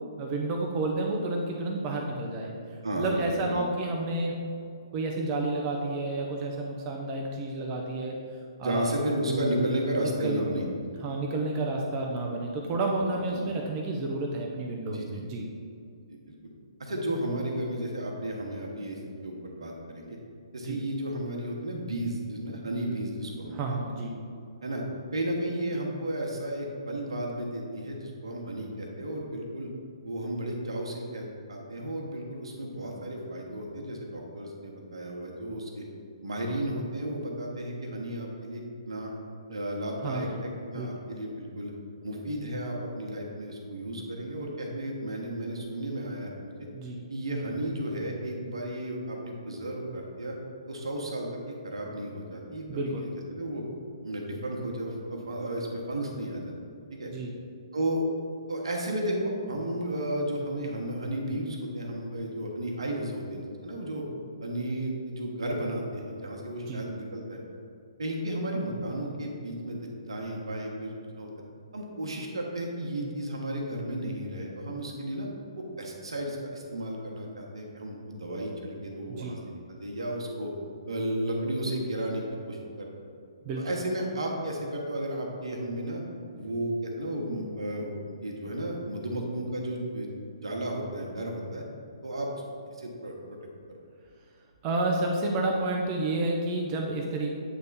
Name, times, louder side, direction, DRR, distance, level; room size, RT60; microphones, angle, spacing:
voice 1, 0.2-2.5 3.0-4.4 4.9-8.2 8.6-8.9 10.0-10.5 10.9-15.4 20.6-20.8 23.5-24.1 40.0-40.4 40.7-40.9 46.7-47.0 52.7-53.0 57.1-57.3 66.6-66.8 79.1-79.4 83.4-83.8 94.6-97.3, right 2 dB, 30° right, 0 dB, 0.6 m, -30 dB
voice 2, 8.6-10.7 13.3-13.4 14.9-15.1 16.1-16.3 16.8-20.2 20.5-23.6 24.6-24.8 25.1-29.7 30.0-35.9 36.2-39.1 39.5-41.7 42.0-46.5 47.1-50.3 50.7-51.3 51.6-53.6 54.0-56.5 56.9-57.1 57.7-58.0 58.5-64.0 64.4-67.4 68.0-71.3 71.7-75.3 75.6-80.5 80.9-82.9 83.5-86.0 86.3-90.1 90.4-91.6 92.0-92.4 92.7-93.4 93.7-93.8, right 1 dB, 70° right, 0 dB, 1.1 m, -33 dB
8.1 x 3.4 x 4.0 m, 2.5 s
figure-of-eight pair, 130°, 3 cm